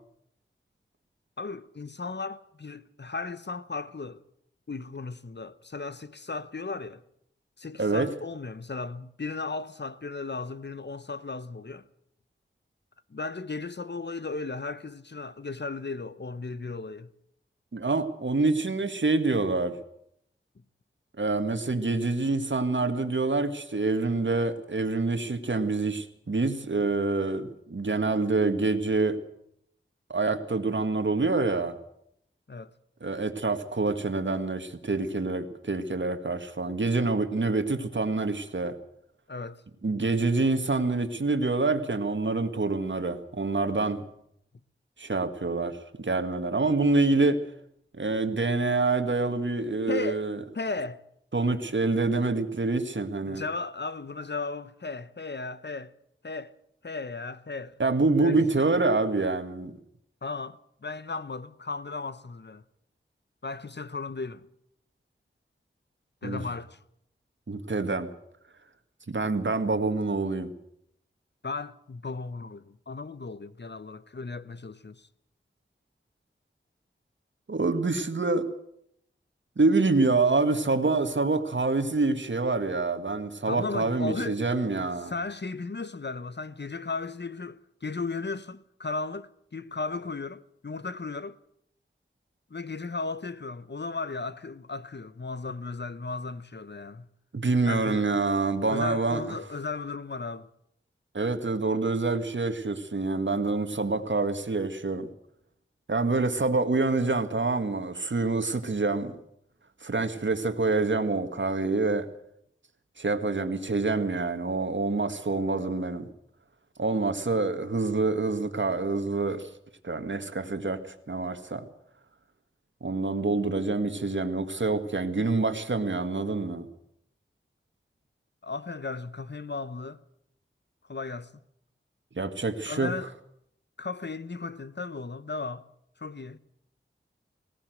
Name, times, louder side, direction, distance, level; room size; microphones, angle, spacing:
voice 1, 1.4-4.2 4.7-7.0 7.6-11.9 13.1-17.1 32.5-32.7 39.3-39.6 49.9-50.2 50.5-51.0 53.3-55.9 56.2-56.5 56.8-57.8 58.2-58.4 60.2-62.6 63.4-64.5 66.2-66.8 71.4-75.1 83.5-84.4 85.0-91.4 92.5-97.1 97.6-98.0 98.7-100.5 128.4-130.0 130.9-131.3 132.6-133.1 133.8-135.6 136.0-136.4, left 3 dB, 55° left, 1.0 m, -35 dB
voice 2, 7.8-8.1 17.7-19.8 21.2-29.2 30.1-31.8 33.0-38.8 39.8-44.0 45.0-47.4 48.0-50.4 51.3-53.4 57.8-59.7 66.2-66.4 67.5-68.1 69.1-70.5 77.5-78.5 79.6-85.1 97.3-99.2 101.1-105.1 105.9-109.1 109.8-112.1 113.0-116.1 116.8-119.5 119.8-120.8 121.1-121.7 122.8-126.7 132.2-132.9, right 3 dB, 65° right, 1.8 m, -26 dB
20.0 x 17.5 x 7.9 m
wide cardioid pair, 65°, 21 cm